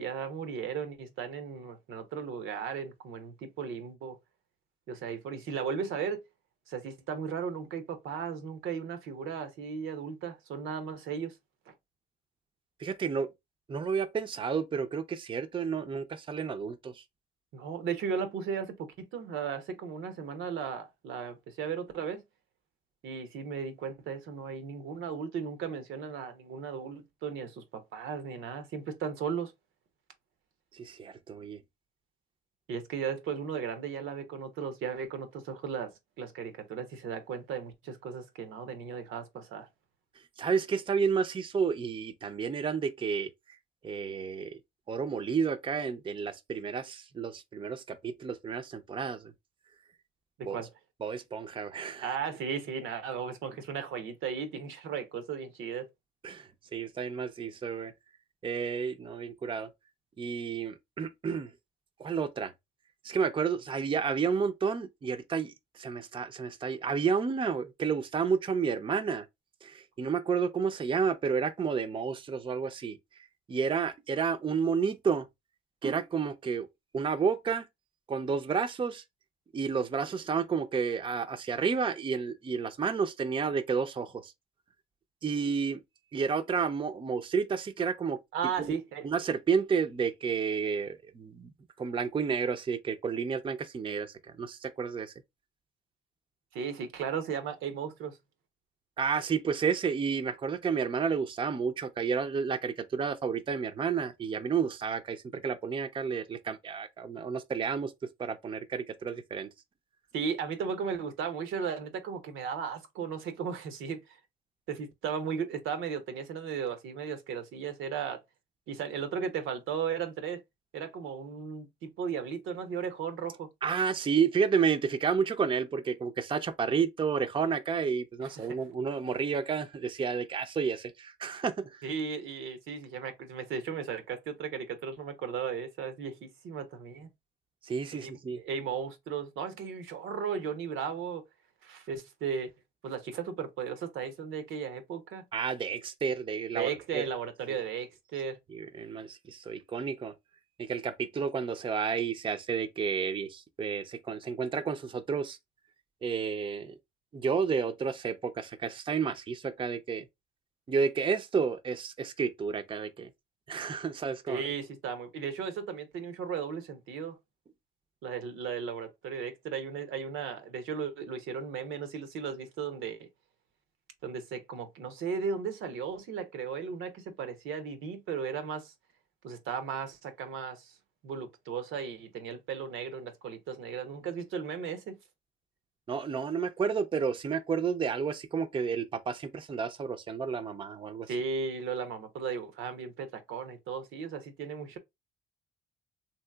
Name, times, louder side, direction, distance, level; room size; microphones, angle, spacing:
voice 1, 0.0-4.2 4.9-6.2 6.7-11.3 11.7-11.8 17.5-22.2 23.0-29.5 32.7-39.7 50.4-50.7 52.0-55.9 88.3-89.1 96.5-98.2 110.1-114.2 114.7-118.2 118.7-120.4 120.7-123.5 128.2-128.6 131.8-137.1 137.9-141.2 141.6-142.5 142.8-145.3 146.5-148.4 164.3-167.2 168.0-173.1 174.0-178.7 179.2-180.7 181.0-185.0 191.1-194.8, right 6 dB, 80° right, 0.7 m, -36 dB
voice 2, 12.8-13.3 13.7-17.0 30.7-31.6 40.4-43.3 43.8-44.6 44.9-49.3 50.5-50.6 51.0-52.1 56.2-57.9 58.4-59.7 60.2-61.5 62.0-62.5 63.0-69.3 69.6-73.0 73.5-75.3 75.8-76.7 76.9-77.7 78.1-79.0 79.5-84.3 85.2-85.8 86.1-88.2 88.6-88.7 89.0-91.5 91.8-95.1 99.0-107.9 108.2-109.5 123.6-131.8 137.6-138.4 145.3-147.0 148.5-150.1 150.6-155.4 156.0-156.7 157.1-160.1 160.7-163.1 163.5-164.4 185.9-191.1, right 6 dB, 25° right, 0.4 m, -31 dB
3.0 x 2.8 x 2.2 m
cardioid pair, 90°, 20 cm